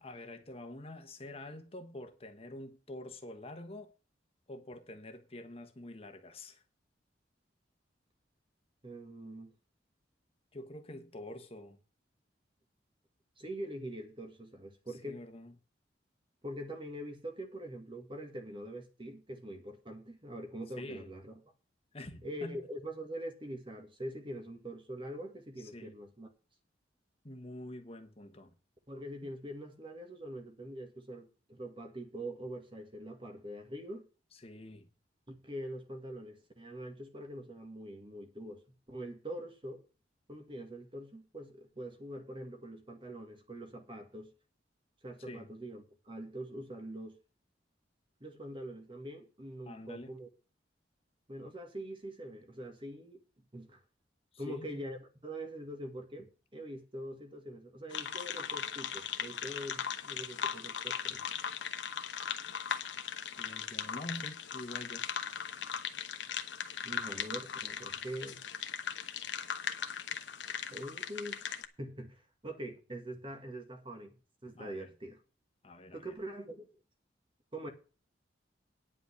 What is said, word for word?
A ver, ahí te va una. ¿Ser alto por tener un torso largo o por tener piernas muy largas? Em, Yo creo que el torso. sí, yo elegiría el torso, ¿sabes? ¿Por Sí, qué? ¿verdad? Porque también he visto que, por ejemplo, para el término de vestir, que es muy importante, a ver cómo te va a quedar Sí. la ropa. Eh, es más fácil estilizarse si tienes un torso largo que si tienes Sí, piernas largas. muy buen punto. Porque si tienes piernas largas, usualmente tendrías que usar ropa tipo oversize en la parte de arriba Sí, y que los pantalones sean anchos para que no sean muy, muy tubosos. Con el torso, cuando tienes el torso, pues puedes jugar, por ejemplo, con los pantalones, con los zapatos, usar sí, zapatos, digamos, altos, usar los, los pantalones también, mm, un poco, ándale. me- bueno, o sea, sí, sí se ve, o sea, sí, como que Sí, ya he pasado esa situación porque he visto situaciones, o sea, he visto de los dos tipos, he visto de, de los dos tipos de personas. sí, entiendo. No, sí, igual yo. Déjame ver, como creo que... Ok, esto está, esto está funny, esto está A ver, divertido. a ver, a ¿Tú qué ver. prefieres? ¿Comer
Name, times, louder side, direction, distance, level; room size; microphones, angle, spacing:
voice 1, 0.0-3.9 4.5-6.6 10.5-11.8 14.9-15.5 20.8-21.1 21.9-22.6 25.6-25.9 27.2-28.5 29.2-29.3 34.3-34.9 45.2-45.5 49.6-50.1 54.3-54.8 63.2-65.1 74.5-74.9 75.6-76.2, left 1 dB, 35° left, 1.3 m, -46 dB
voice 2, 8.8-9.5 13.4-15.2 16.4-21.3 22.2-26.3 28.9-34.1 35.3-38.6 38.9-39.8 40.3-44.3 45.0-47.2 48.2-50.3 51.3-53.2 53.5-53.8 54.4-55.0 55.2-61.2 66.8-68.4 70.7-71.5 71.8-74.2 74.4-75.2 75.9-76.7 77.5-77.7, right 1 dB, 30° right, 1.8 m, -44 dB
sound 1, 57.9-71.7, left 7 dB, 85° left, 1.1 m, -38 dB
9.9 x 5.3 x 8.3 m
head